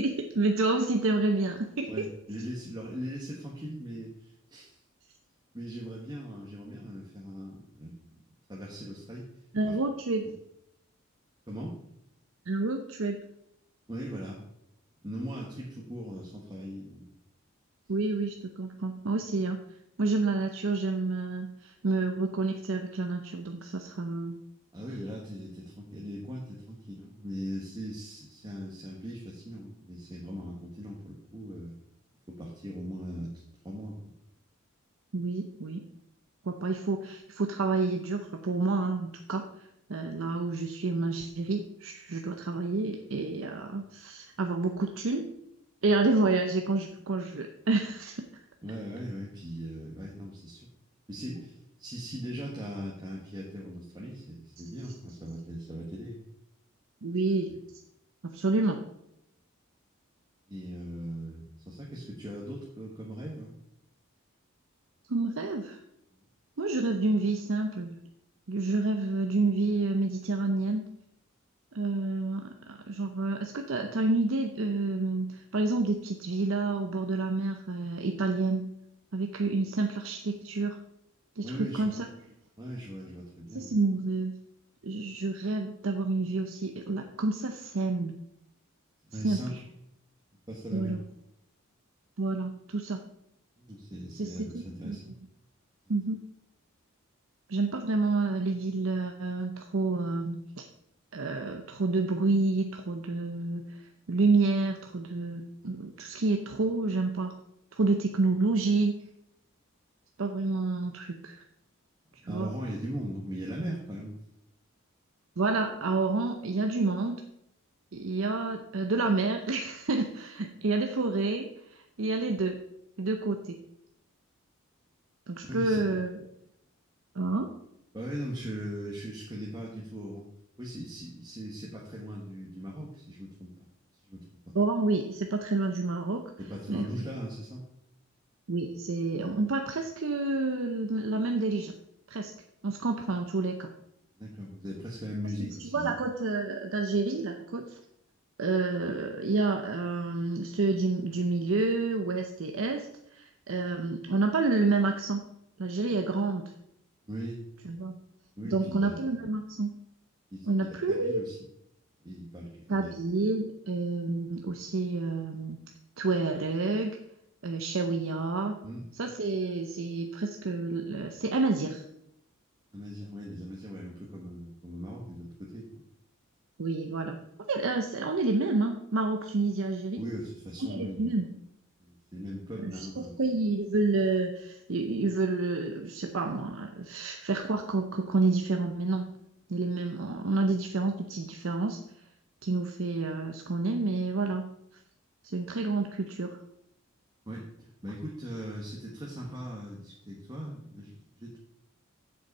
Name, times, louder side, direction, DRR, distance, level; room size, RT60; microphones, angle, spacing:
voice 1, 0.0-2.1 9.5-10.3 12.5-13.2 17.9-19.6 20.0-24.4 35.1-35.9 36.4-45.3 45.8-48.3 57.0-57.5 58.2-58.8 65.1-65.8 66.6-68.0 68.5-70.9 71.7-78.7 79.1-80.8 81.4-82.1 83.5-84.4 84.8-88.2 89.2-89.6 90.7-91.0 92.2-93.0 94.1-95.0 95.9-96.2 97.5-100.7 101.1-103.8 104.1-107.3 107.8-109.0 110.2-111.4 112.2-112.6 115.4-117.2 117.9-122.6 123.0-123.6 125.3-126.2 127.1-127.5 134.5-136.2 136.7-136.9 138.5-141.7 142.1-142.3 142.6-143.7 145.4-147.8 148.4-155.3 155.6-156.5 157.6-158.0 158.4-159.7 160.5-161.2 162.7-165.6 166.0-167.0 167.4-168.5 168.9-171.8 176.6-177.2 177.5-180.0 180.7-181.3 182.6-189.1 189.5-191.8 192.4-194.5 195.2-196.4, right 3 dB, 70° right, 4 dB, 0.7 m, -29 dB
voice 2, 1.9-4.8 5.5-8.2 8.5-9.3 9.6-9.8 10.2-10.3 11.5-11.8 13.9-14.4 15.0-17.1 24.7-31.7 32.3-34.0 48.6-50.7 51.1-56.2 57.5-57.6 60.5-63.5 66.1-66.2 81.4-82.0 82.6-83.7 89.1-89.5 90.5-91.0 93.6-95.2 112.2-114.2 125.5-125.9 127.9-130.3 130.6-133.5 134.0-134.5 136.4-137.6 144.2-146.0 157.0-157.4 158.4-159.0 160.3-160.5 160.9-161.4 162.0-162.9 168.6-168.9 172.7-175.8 180.0-181.1 181.8-183.1 197.3-201.4, equal, 20° right, -3 dB, 1.3 m, -39 dB
7.9 x 7.0 x 5.4 m, 0.79 s
head